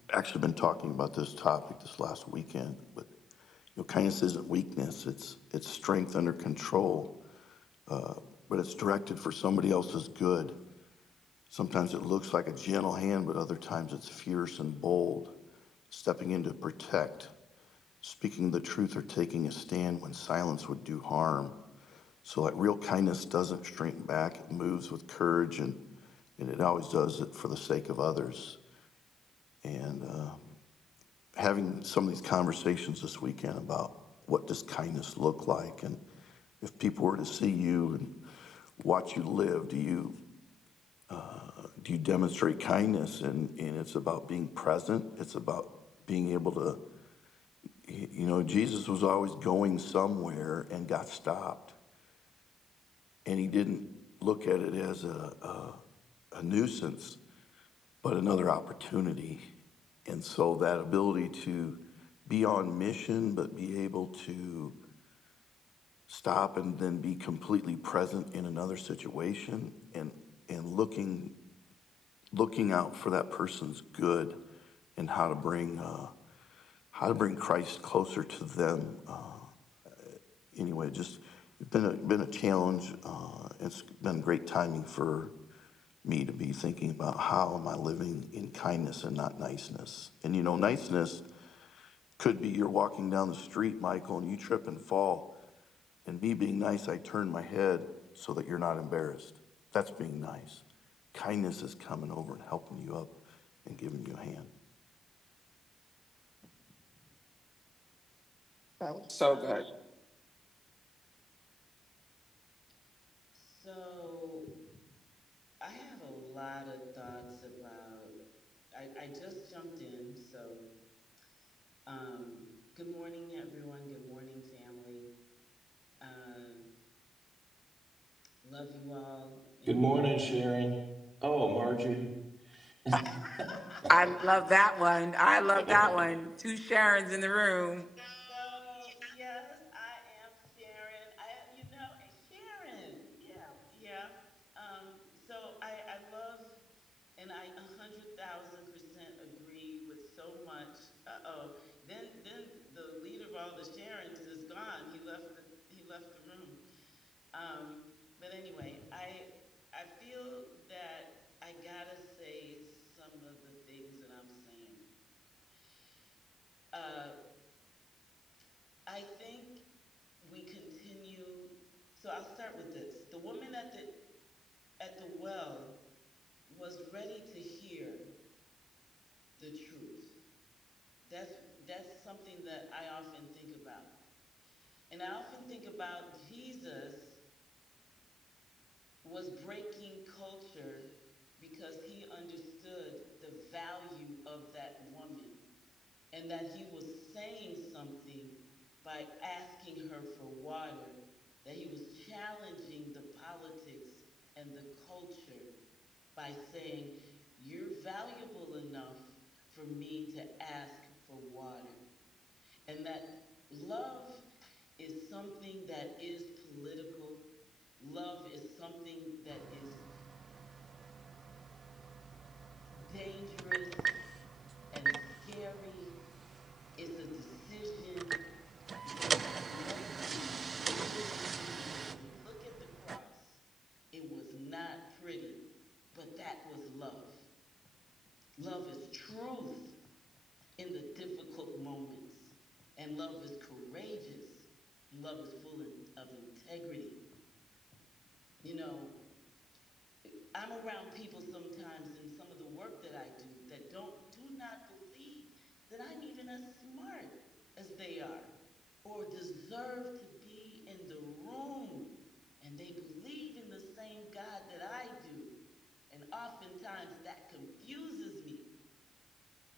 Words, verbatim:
actually been talking about this topic this last weekend, but you know, kindness isn't weakness, it's it's strength under control, uh, but it's directed for somebody else's good. Sometimes it looks like a gentle hand, but other times it's fierce and bold, stepping in to protect, speaking the truth or taking a stand when silence would do harm. So like real kindness doesn't shrink back, it moves with courage, and, and it always does it for the sake of others. And uh, having some of these conversations this weekend about what does kindness look like, and if people were to see you and watch you live, do you uh, do you demonstrate kindness? And, and it's about being present. It's about being able to, you know, Jesus was always going somewhere and got stopped, and he didn't look at it as a, a, a nuisance, but another opportunity. And so that ability to be on mission, but be able to stop and then be completely present in another situation, and and looking looking out for that person's good, and how to bring uh, how to bring Christ closer to them. Uh, anyway, just it's been a, been a challenge. Uh, it's been great timing for me to be thinking about how am I living in kindness and not niceness. And you know, niceness could be you're walking down the street, Michael, and you trip and fall, and me being nice, I turn my head so that you're not embarrassed. That's being nice. Kindness is coming over and helping you up and giving you a hand. That was so good. So I have a lot of thoughts about, I, I just jumped in, so um, good morning, everyone. Good morning, family. Uh, love you all. Good morning, Sharon. Oh, Marjorie. I love that one. I love that one. Two Sharons in the room. So, yes, I am Sharon. I, you know, Sharon. Yeah, yeah. Um, so I, I love, and I one hundred thousand percent agree with so much. Uh-oh. Then, then the leader of all the Sharons is gone. He left the, he left the room. Um, but anyway, I, I feel that I gotta say some of the things that I'm saying. Uh, I think we continue, so I'll start with this. The woman at the, at the well was ready to hear the truth. That's, that's something that I often think about. And I often think about Jesus was breaking culture because he understood the value of that woman, and that he was saying something by asking her for water, that he was challenging the politics and the culture by saying, you're valuable enough for me to ask for water. And that love is something that is political. Love is something that is dangerous and scary. It's a decision. Look at the cross. It was not pretty, but that was love. Love is truth in the difficult moments. And love is courageous. Love is full of integrity. You know, I'm around people sometimes in some of the work that I do that don't, do not believe that I'm even as smart as they are, or deserve to be in the room, and they believe in the same God that I do. And oftentimes that confuses me.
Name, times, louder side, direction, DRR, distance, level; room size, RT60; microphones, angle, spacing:
voice 1, 0.1-2.8 3.8-7.1 7.5-7.6 7.9-8.2 8.5-10.6 11.5-15.3 15.9-17.3 18.0-21.5 21.9-25.8 26.4-28.6 29.6-30.5 31.3-33.9 34.3-36.0 36.6-40.1 41.1-45.7 46.1-46.8 47.9-51.6 53.2-53.9 54.2-55.8 56.3-57.2 58.0-59.5 60.0-61.8 62.3-64.7 66.1-70.2 70.5-71.3 72.3-74.4 75.0-76.1 76.9-79.5 79.8-80.2 80.5-85.3 86.0-91.9 92.2-95.2 96.1-97.9 98.2-99.3 99.7-100.6 101.1-103.1 103.7-104.5, left 9 dB, 80° left, 13 dB, 1.2 m, -33 dB
voice 2, 108.8-109.6 132.9-133.0 133.9-138.3 139.0-139.1, equal, 5° left, 9 dB, 1.8 m, -28 dB
voice 3, 113.3-114.5 115.6-118.1 118.7-120.7 121.9-125.1 126.0-126.7 128.4-130.5 133.0-135.2 138.3-144.2 144.6-146.6 147.2-157.9 158.2-159.3 159.7-161.1 161.4-164.8 165.5-166.1 166.7-167.2 168.9-169.5 170.2-171.5 172.0-173.9 174.8-175.7 176.5-178.1 179.4-180.1 181.0-183.9 184.4-187.2 189.0-190.9 191.4-195.4 196.1-198.3 198.8-201.0 201.4-204.0 204.4-205.5 206.2-209.1 209.5-211.8 212.4-213.2 213.5-217.2 217.8-220.0 222.7-224.0 224.7-225.9 226.8-228.2 228.8-232.5 232.8-233.4 233.9-235.4 235.9-237.3 238.4-239.7 240.6-242.3 242.8-244.4 244.9-246.9 248.4-248.9 250.0-257.1 257.6-258.3 258.8-261.9 262.4-265.3 265.9-268.4, left 1 dB, 30° left, 5 dB, 7.7 m, -49 dB
voice 4, 129.7-130.7 131.2-132.1 132.5-133.0 135.7-135.8, right 2 dB, 20° right, 1 dB, 5.9 m, -31 dB
sound 1, 219.3-233.0, right 5 dB, 50° right, 1.4 m, -42 dB
27.0 x 22.0 x 6.6 m, 0.91 s
cardioid pair, 90°, 0 cm